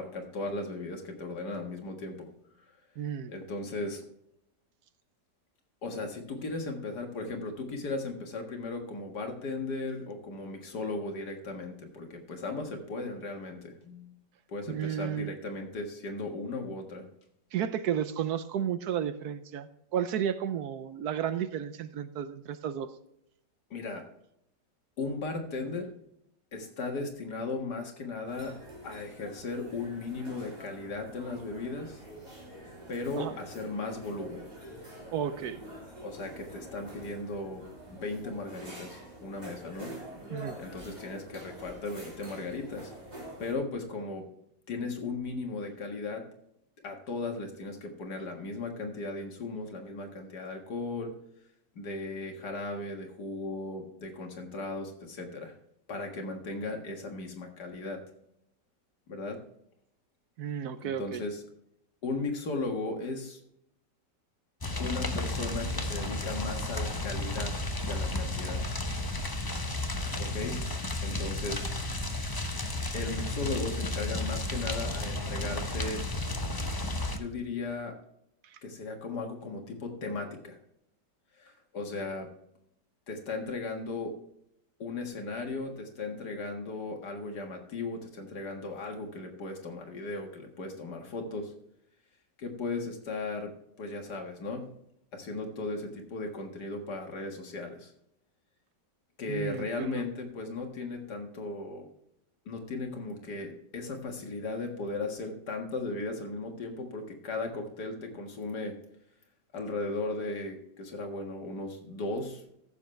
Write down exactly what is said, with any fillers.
marcar todas las bebidas que te ordenan al mismo tiempo. Mm. Entonces, o sea, si tú quieres empezar, por ejemplo, tú quisieras empezar primero como bartender o como mixólogo directamente, porque pues ambas se pueden realmente. Puedes empezar mm. directamente siendo una u otra. Fíjate que desconozco mucho la diferencia. ¿Cuál sería como la gran diferencia entre estas, entre estas dos? Mira, un bartender está destinado más que nada a ejercer un mínimo de calidad en las bebidas, pero ah. hacer más volumen. Ok. O sea que te están pidiendo veinte margaritas una mesa, ¿no? Mm. Entonces tienes que repartir veinte margaritas. Pero pues como tienes un mínimo de calidad, a todas les tienes que poner la misma cantidad de insumos, la misma cantidad de alcohol, de jarabe, de jugo, de concentrados, etcétera, para que mantenga esa misma calidad, ¿verdad? Mm, okay, Entonces, okay. un mixólogo es una persona que se dedica más a la calidad y a la cantidad. ¿Ok? Entonces, el mixólogo se encarga más que nada a entregarte, yo diría que sería como algo como tipo temática. O sea, te está entregando un escenario, te está entregando algo llamativo, te está entregando algo que le puedes tomar video, que le puedes tomar fotos, que puedes estar, pues ya sabes, ¿no? Haciendo todo ese tipo de contenido para redes sociales. Que realmente, pues no tiene tanto... no tiene como que esa facilidad de poder hacer tantas bebidas al mismo tiempo, porque cada cóctel te consume alrededor de, que será bueno, unos dos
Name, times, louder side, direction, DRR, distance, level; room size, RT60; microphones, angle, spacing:
voice 1, 0.0-2.3 3.3-4.0 5.8-14.2 14.5-17.1 23.7-24.0 25.0-25.9 26.5-28.5 28.8-32.0 32.9-34.4 36.0-37.6 37.9-39.9 40.6-42.9 43.4-44.2 44.7-46.2 46.8-51.1 51.8-55.6 55.9-58.0 59.1-59.4 60.8-61.4 62.0-63.4 64.8-67.5 67.8-68.6 70.2-70.6 71.0-71.7 72.9-76.0 77.1-77.9 78.6-80.6 81.4-82.3 83.1-84.1 84.8-91.5 92.4-93.5 93.8-94.6 95.1-97.9 99.2-101.9 102.5-108.7 109.5-112.4, left 3 dB, 70° left, 3 dB, 2.2 m, -36 dB
voice 2, 3.0-3.3 14.7-15.4 17.5-22.9 33.2-33.3 35.1-35.6 40.3-40.6 60.4-61.2 78.4-78.6 99.3-100.0, right 9 dB, 70° right, 12 dB, 1.1 m, -33 dB
sound 1, 28.2-43.5, right 1 dB, 25° right, 2.9 m, -47 dB
sound 2, 64.6-77.2, left 2 dB, 20° left, 0.6 m, -33 dB
14.5 x 7.0 x 3.2 m, 0.77 s
omnidirectional pair, 1.8 m